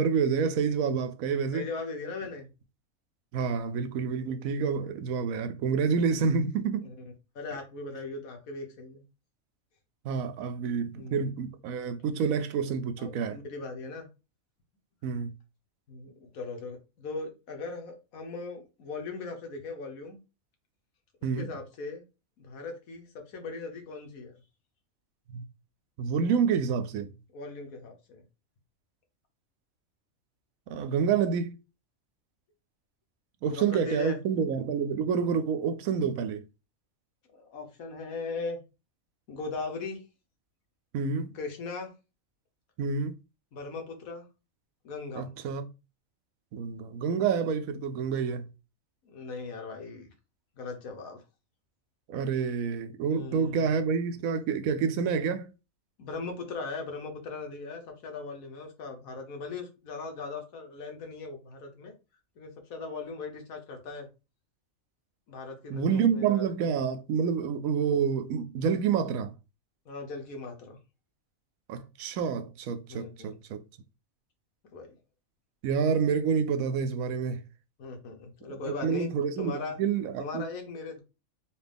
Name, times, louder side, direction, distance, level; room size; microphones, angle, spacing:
voice 1, 0.0-1.6 3.3-6.9 10.0-13.4 15.0-15.3 21.2-21.5 25.3-25.4 26.0-27.1 30.7-31.6 33.4-36.4 40.9-41.3 42.8-43.1 45.1-45.6 46.5-48.4 52.1-55.5 65.7-69.3 71.7-73.6 75.6-77.4 78.8-80.4, right 6 dB, 80° right, 1.0 m, -28 dB
voice 2, 1.5-2.5 4.3-4.5 6.8-6.9 7.3-9.0 10.9-11.2 12.7-14.1 15.9-20.2 21.4-22.0 22.4-24.4 27.3-28.2 33.5-34.2 37.3-38.6 39.3-40.0 41.3-41.9 43.5-44.2 44.8-45.3 49.1-50.1 50.6-51.2 53.1-53.7 56.0-61.9 62.4-64.1 65.3-66.5 69.8-70.8 72.9-73.3 74.7-74.9 77.8-79.1 79.4-79.8 80.2-81.0, left 3 dB, 80° left, 1.5 m, -39 dB
4.3 x 2.5 x 3.4 m
omnidirectional pair, 1.4 m